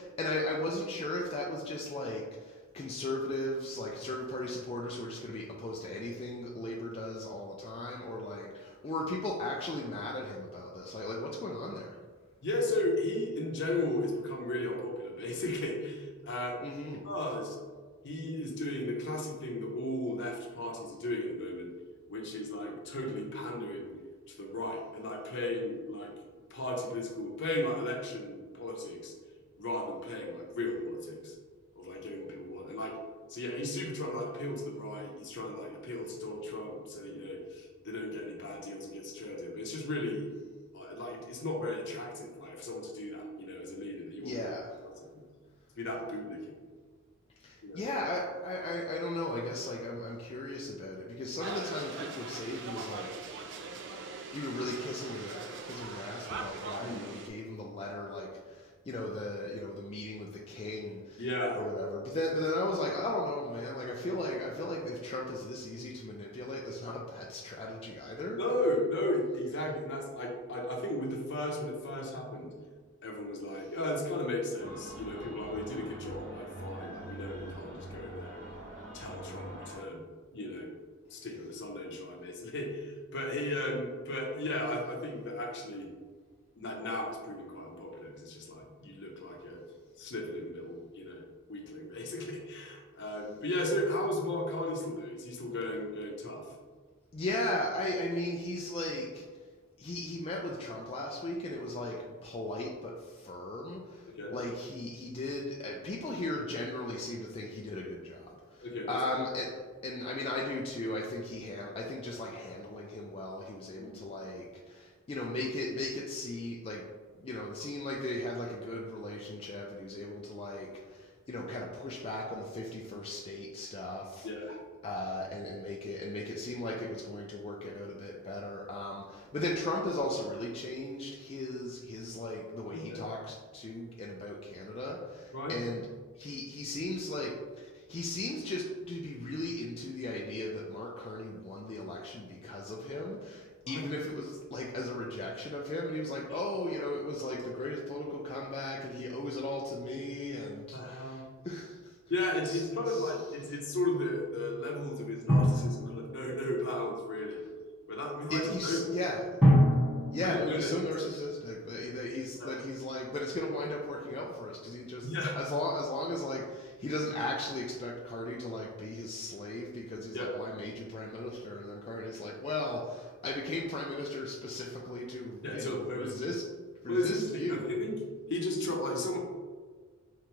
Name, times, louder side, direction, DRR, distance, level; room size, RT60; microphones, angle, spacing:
voice 1, 0.0-11.9 16.6-17.0 44.2-44.7 47.4-53.3 54.3-61.3 61.6-68.4 81.2-81.3 97.1-99.2 99.8-102.0 102.2-109.5 109.8-116.8 117.2-124.3 124.8-135.8 136.1-152.0 152.4-153.1 153.5-153.6 158.3-159.5 160.1-176.4 176.8-177.7, left 1 dB, 30° left, -2 dB, 0.4 m, -37 dB
voice 2, 12.4-16.6 17.0-17.6 18.0-21.7 22.1-23.9 24.3-26.1 26.5-29.1 29.6-31.3 31.8-32.9 33.3-40.3 40.7-44.4 44.8-45.2 45.8-46.6 47.6-47.8 56.8-57.1 61.2-61.6 68.4-72.5 73.0-78.5 78.9-80.0 80.3-80.7 81.1-85.9 86.6-89.6 90.0-96.4 104.1-104.4 108.6-109.0 113.8-114.0 124.2-124.6 132.7-133.0 135.3-135.5 143.7-143.9 150.7-151.2 152.1-157.4 157.9-158.9 160.2-160.7 162.4-162.6 165.0-165.4 170.1-170.3 175.4-176.2 176.9-177.9 178.3-179.2, left 1 dB, 60° left, 1 dB, 0.8 m, -35 dB
sound 1, 51.4-57.3, right 3 dB, 60° right, 0.4 m, -41 dB
sound 2, 74.6-79.8, right 1 dB, 40° right, 1.3 m, -45 dB
Drum, 155.3-156.8 159.4-161.6, equal, 5° right, 1.5 m, -27 dB
3.7 x 3.4 x 3.0 m, 1.5 s
head